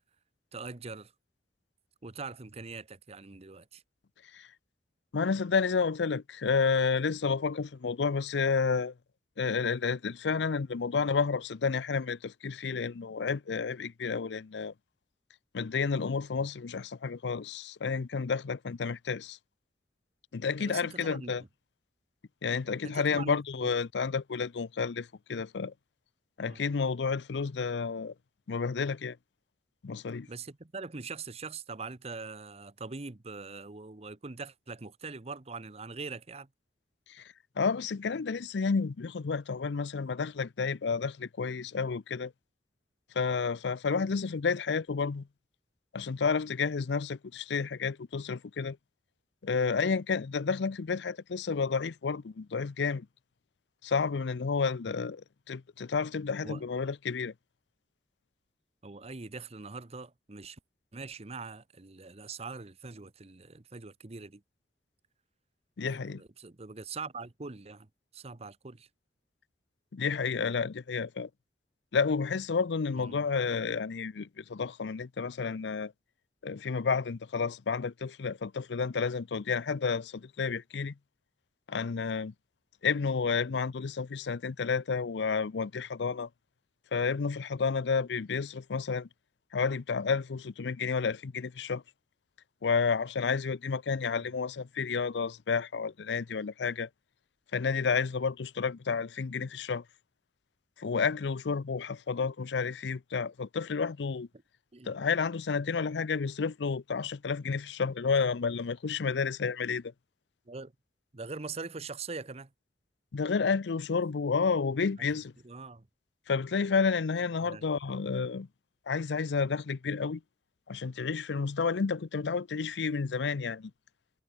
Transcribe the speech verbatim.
تأجر وتعرف إمكانياتك يعني من دلوقتي؟ ما انا صدقني زي ما قلت لك، آه لسه بفكر في الموضوع، بس آه آه، ال- ال- فعلا الموضوع انا بهرب صدقني احيانا من التفكير فيه، لانه عبء عبء كبير قوي، لان ماديا الامور في مصر مش احسن حاجه خالص، ايا كان دخلك فانت محتاس. انت اكيد بس عارف أنت كده انت، طبعا، يعني انت اكيد أنت حاليا طبعا برضو آه، انت عندك ولاد ومخلف وكده، فاكيد موضوع الفلوس ده مبهدلك يعني، مصاريف. بس بتختلف من شخص لشخص طبعا. أنت طبيب آه، و- ويكون دخلك مختلف برضو عن عن غيرك يعني. اه بس الكلام ده لسه يعني بياخد وقت عقبال مثلا ما دخلك ده يبقى دخل كويس قوي وكده. ف... ف... فالواحد لسه في بداية حياته برضو، عشان تعرف تجهز نفسك وتشتري حاجات وتصرف وكده. آه، ايا كان ده دخلك في بداية حياتك لسه بقى ضعيف برضو، ضعيف جامد. صعب من ان هو ال- تب- تعرف تبدأ حياتك هو بمبالغ كبيرة. هو أي دخل النهاردة مش ماشي مع ال- الأسعار الفجوة الفجوة الكبيرة دي. دي حقيقة. بس- بقت صعبة على الكل يعني، صعبة على الكل. دي حقيقة، لا دي حقيقة فعلا. لا وبحس برضو ان مم. الموضوع آه، يعني بيتضخم، ان انت مثلا آه، فيما بعد انت خلاص بقى عندك طفل، فالطفل ده انت لازم توديه. يعني حد صديق ليا بيحكي لي عن آه، ابنه ابنه عنده لسه مفيش سنتين ثلاثة وموديه حضانة. فابنه في الحضانة ده بي- بيصرف مثلا حوالي بتاع ألف وستمية جنيه ولا ألفين جنيه في الشهر، وعشان عايز يوديه مكان يعلمه مثلا في رياضة سباحة ولا نادي ولا حاجة، فالنادي ده عايز له برضه اشتراك بتاع ألفين جنيه في الشهر، وأكل وشرب وحفاضات ومش عارف إيه وبتاع. فالطفل لوحده، عيل عنده سنتين ولا حاجة، بيصرف له بتاع عشرة آلاف جنيه في الشهر، اللي هو لما لما يخش مدارس هيعمل إيه ده؟ ده غير ده غير مصاريفه الشخصية كمان. ده غير أكل وشرب وآه وبيت بيصرف. اه. فبتلاقي فعلا ان هي النهارده يعني آه، عايزه عايزه دخل كبير قوي عشان تعيش في المستوى اللي انت كنت متعود تعيش فيه من زمان يعني.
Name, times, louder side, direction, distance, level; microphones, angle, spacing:
voice 1, 0.5-1.1 2.0-3.8 16.4-16.5 20.6-21.3 22.8-23.7 26.4-26.7 30.3-36.5 56.4-56.6 58.8-60.6 60.9-64.4 65.8-67.9 68.1-68.9 72.9-73.3 83.4-83.5 104.7-104.9 110.5-110.7 111.1-112.5 115.0-115.1 115.4-115.9 117.4-117.6, right 4 dB, 35° right, 0.9 m, -42 dB
voice 2, 5.1-8.9 9.4-14.7 15.5-19.4 20.3-21.4 22.4-25.7 26.4-28.1 28.5-29.2 29.8-30.3 37.6-42.3 43.2-45.3 45.9-48.8 49.4-53.1 53.8-55.2 55.5-57.3 65.8-66.2 69.9-71.3 71.9-75.9 76.4-80.9 81.7-82.3 82.8-86.3 86.9-89.1 89.5-91.8 92.6-96.9 97.5-99.8 100.8-104.3 104.9-109.8 113.1-115.3 116.3-118.5 118.9-120.2 120.7-123.7, left 5 dB, 80° left, 0.5 m, -30 dB
head